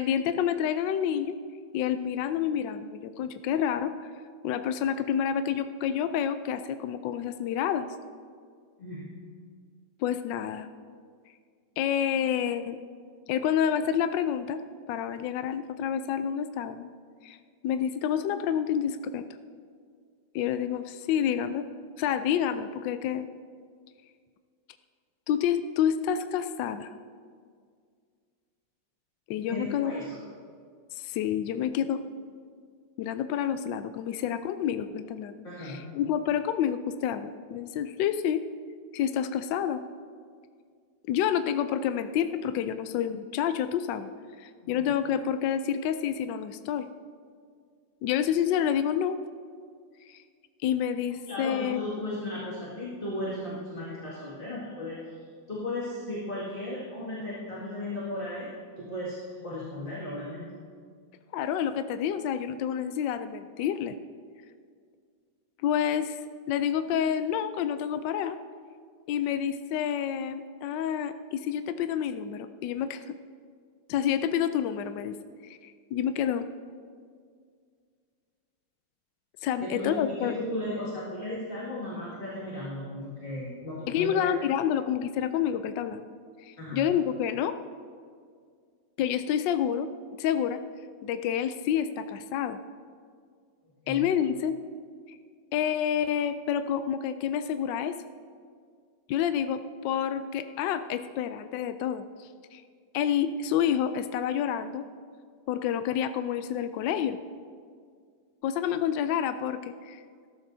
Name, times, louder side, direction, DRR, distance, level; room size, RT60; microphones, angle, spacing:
voice 1, 0.0-1.4 1.7-4.1 4.4-7.9 10.0-10.7 11.8-12.8 13.3-14.6 14.9-16.9 17.2-17.4 17.6-19.2 20.3-21.7 22.0-23.3 25.3-26.9 29.3-29.9 31.0-32.0 33.0-35.4 35.6-38.4 38.9-39.8 41.1-44.1 44.4-46.9 48.0-49.2 50.1-50.2 50.6-51.8 61.3-63.9 65.6-66.2 66.5-68.4 69.1-73.2 73.9-75.2 75.4-76.5 79.4-80.3 83.9-86.1 86.4-87.6 89.0-89.9 90.2-90.6 91.0-92.6 93.9-94.6 95.5-98.0 99.1-102.6 102.9-104.9 105.5-107.2 108.4-110.0, left 9 dB, 80° left, 10 dB, 1.2 m, -28 dB
voice 2, 8.8-9.2 29.5-30.2 35.4-35.9 44.6-44.9 51.3-60.5 79.6-84.4 86.6-86.9 93.8-94.1, left 1 dB, 30° left, -7 dB, 2.2 m, -36 dB
20.0 x 12.5 x 2.7 m, 2.1 s
omnidirectional pair, 2.0 m